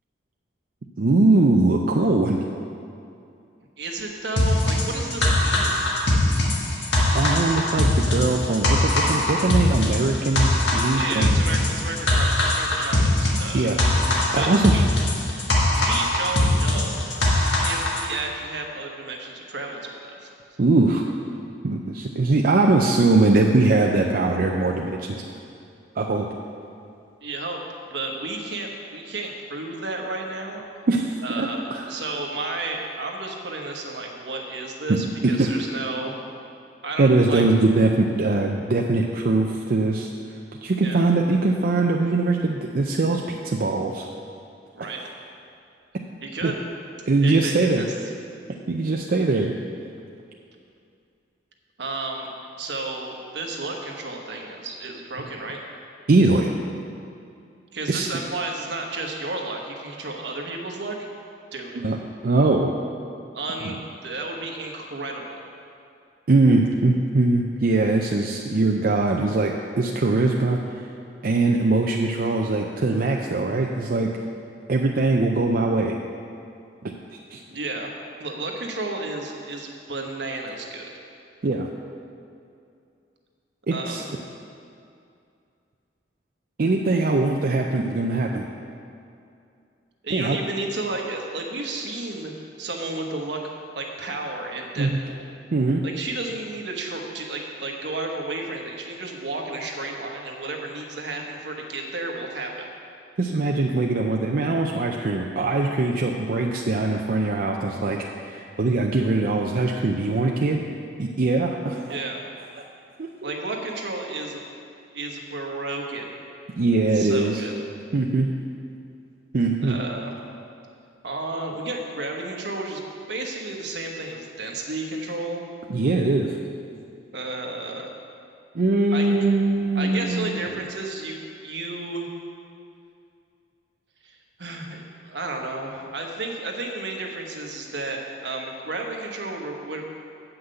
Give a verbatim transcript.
Ooh, a cool one. Oh, it's like the girl from what's her, what's her, what's her name? American Me Yeah, it's from American. It's American. Uh, American. Uh, what's the? yeah. That wasn't Main show? No. If Dad, you have other dimensions to travel to with us. oof. See, I'm assuming if we have that power, there are more dimensions. I hope. You hope, but we can't. We can't prove that right now. Uh, so my, I'm just putting this in like, what is this? Because there's no, I Yeah, don't there's like, there's the definite uh, definite proof to this. But you can yeah, find it. You can find a universe that, that sells pizza balls. right. You could. And It, just it stay there. exists. You can just stay there. Um, so this luck control thing is is broken, right? Easily. Because this It's implies it's not just your luck. You can control other people's luck. Dude, uh, oh. un that would be incredible. Mm, mm, mm. Yeah, this is your God. It's like it's charisma and emotion control is like to the max though, right? It's like everything will go my way. Yeah, L- luck control is is bananas good. Yeah. It's Um, anything I want to happen is gonna happen. and you don't Yeah. even need to like uh, like we've seen someone with the luck like power in Deadpool. Mm-hmm. Like she doesn't even need to, tr- to like like go out of her way for anything. She can just walk in a straight line, and whatever needs to happen for her to get there will happen. Just imagine waking up one day, man, I want some ice cream. An ice cream truck breaks down in front of your house. And it's like, well, we gotta get rid of all this ice cream. Do you want a kid? Y- yeah. Yeah, like luck control is is broken. Yeah, It's it so is. good. Mm-hmm. Mm-hmm. Uh, uh, we got gravity control, which is basically the same thing as density control. Yeah, it is. Uh, I I guess the only Mm, difference is you you I don't know. I think I think the main difference is, is that um, gravity control would, would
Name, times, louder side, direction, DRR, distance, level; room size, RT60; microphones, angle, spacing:
voice 1, 1.0-2.4 7.1-11.3 13.5-13.8 14.3-14.8 20.6-21.0 21.6-25.2 26.0-26.3 30.9-31.9 34.9-35.0 35.2-35.5 37.0-40.1 40.6-44.1 44.8-44.9 46.4-46.5 47.1-47.8 48.7-49.5 56.1-56.5 57.9-58.0 61.7-62.0 62.2-62.8 63.6-63.7 66.3-70.8 71.2-74.1 74.7-76.0 76.8-76.9 77.3-77.4 81.4-81.7 83.7-84.0 86.6-88.4 90.1-90.4 94.8-95.0 95.5-95.8 103.2-110.6 111.0-112.0 113.0-113.1 116.6-117.4 117.9-118.3 119.3-119.8 125.7-126.4 128.5-130.3, right 2 dB, 55° right, 1 dB, 0.5 m, -21 dB
voice 2, 3.8-5.9 10.9-13.7 14.3-14.8 15.7-17.1 17.6-20.3 27.2-27.6 27.9-30.6 31.2-36.2 36.8-37.5 40.8-41.1 44.7-45.0 46.2-46.6 47.2-47.9 51.8-55.6 57.7-61.0 61.5-61.7 63.3-65.5 77.5-77.9 78.2-80.9 83.7-84.1 90.0-92.3 92.6-95.2 95.8-102.7 111.9-112.2 113.2-114.4 114.9-116.2 116.9-117.5 119.6-120.1 121.0-125.4 127.1-127.9 128.9-129.1 129.7-132.1 134.0-139.8, right 2 dB, 75° right, 1 dB, 1.2 m, -32 dB
sound 1, 4.4-18.1, left 1 dB, 80° left, 1.5 m, -21 dB
8.0 x 5.8 x 7.7 m, 2.5 s
head